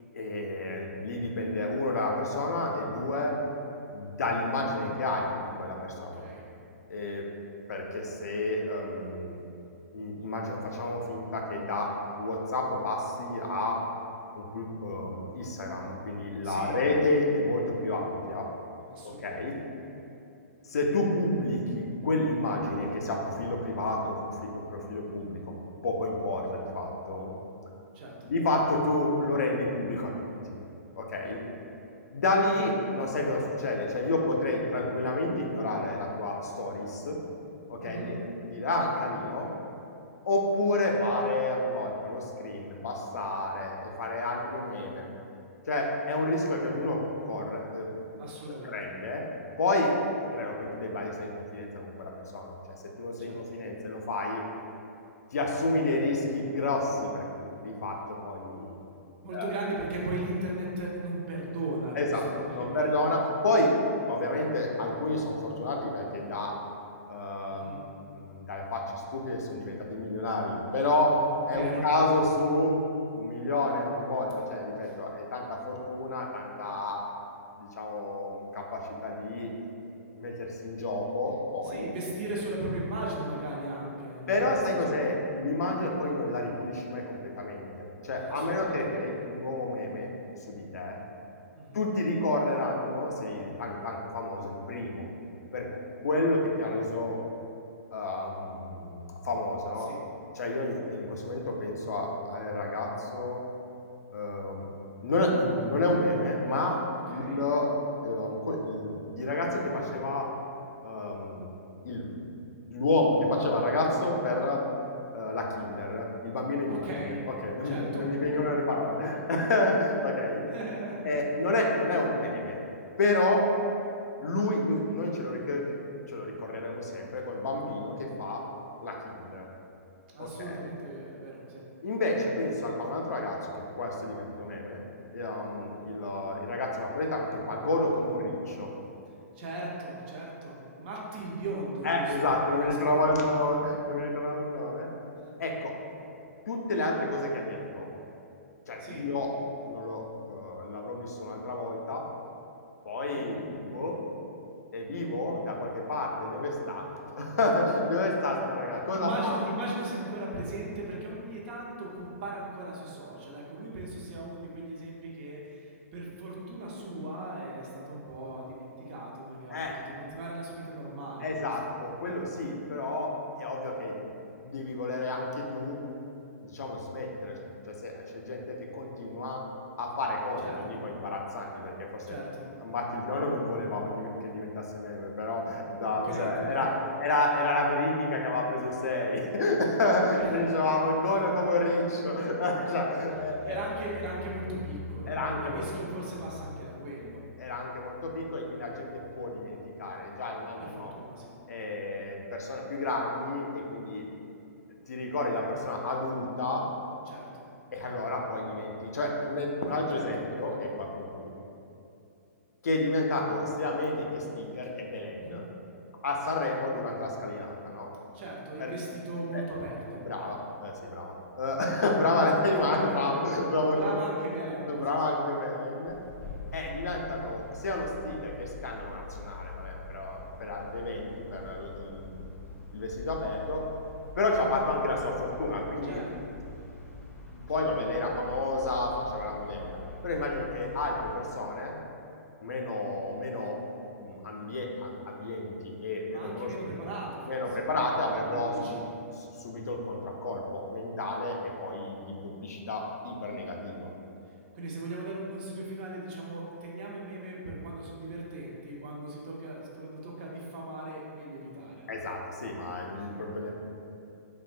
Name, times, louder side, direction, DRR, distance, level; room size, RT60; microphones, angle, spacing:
voice 1, 0.1-3.3 3.9-6.2 6.9-7.2 7.7-9.4 9.9-11.9 12.2-13.8 14.4-18.5 19.2-19.5 20.7-25.5 25.8-27.3 28.2-30.3 30.9-31.4 32.1-37.2 37.7-39.5 40.3-45.1 45.7-47.9 48.6-49.2 49.6-49.9 50.3-52.5 53.0-54.4 55.3-58.8 59.3-59.5 62.0-63.7 64.1-66.5 67.1-67.8 68.1-71.2 71.4-72.8 73.1-77.0 77.6-79.5 80.2-81.9 84.3-90.1 90.5-91.0 91.7-95.1 95.5-97.2 97.9-99.9 100.4-103.4 104.1-104.7 105.0-106.8 107.1-107.7 108.0-110.3 110.8-111.5 111.8-112.1 112.7-114.6 115.1-117.1 117.4-120.4 121.0-122.6 123.0-123.4 124.2-125.7 126.1-128.4 128.8-129.4 130.2-130.7 131.8-133.4 133.7-134.8 135.1-138.7 141.8-144.9 145.4-145.7 146.5-147.9 148.7-149.3 149.6-152.0 152.8-154.0 154.7-156.8 157.2-159.4 169.5-169.7 171.2-174.1 174.4-175.8 176.4-177.3 177.7-179.4 179.8-182.1 182.6-186.7 187.0-193.6 195.1-195.7 197.4-198.9 199.2-200.9 201.5-204.0 204.9-206.6 207.7-211.3 212.6-215.4 216.0-217.9 218.6-218.7 219.3-219.4 220.0-224.0 224.4-226.0 226.5-232.2 232.7-233.6 234.2-236.0 237.3-239.8 240.0-241.7 242.4-243.6 244.0-246.5 247.3-248.8 249.2-253.9 261.9-263.5, left 2 dB, 75° left, 0 dB, 0.4 m, -30 dB
voice 2, 5.9-6.4 16.4-16.8 18.9-19.5 22.8-23.0 27.9-28.3 31.2-31.4 37.8-38.1 48.2-48.9 53.2-53.4 59.2-62.9 67.5-67.8 71.5-71.9 74.8-74.9 81.6-84.8 88.1-89.1 91.5-91.8 99.9-100.0 107.1-107.4 111.9-112.1 116.7-117.2 117.6-118.1 118.3-118.5 120.5-121.0 130.1-131.6 139.4-143.3 145.2-145.3 148.8-149.1 153.1-153.4 158.9-171.5 180.4-180.8 182.1-182.4 185.9-187.0 190.1-190.4 191.2-191.3 191.9-192.3 193.4-197.2 200.6-201.3 207.1-207.4 209.9-210.1 215.2-215.4 218.1-220.0 222.7-223.3 223.7-225.0 235.8-236.1 237.5-237.6 246.1-247.4 248.0-248.7 254.5-261.9 263.0-263.5, right 1 dB, 40° right, -3 dB, 0.5 m, -38 dB
sound 1, 193.0-200.0 200.3-200.7 201.1-201.2, left 2 dB, 75° right, 0.8 m, -45 dB
sound 2, 225.8-241.2, left 3 dB, 20° left, 0.5 m, -44 dB
3.0 x 2.1 x 2.5 m, 2.7 s
hypercardioid pair, 125°, 9 cm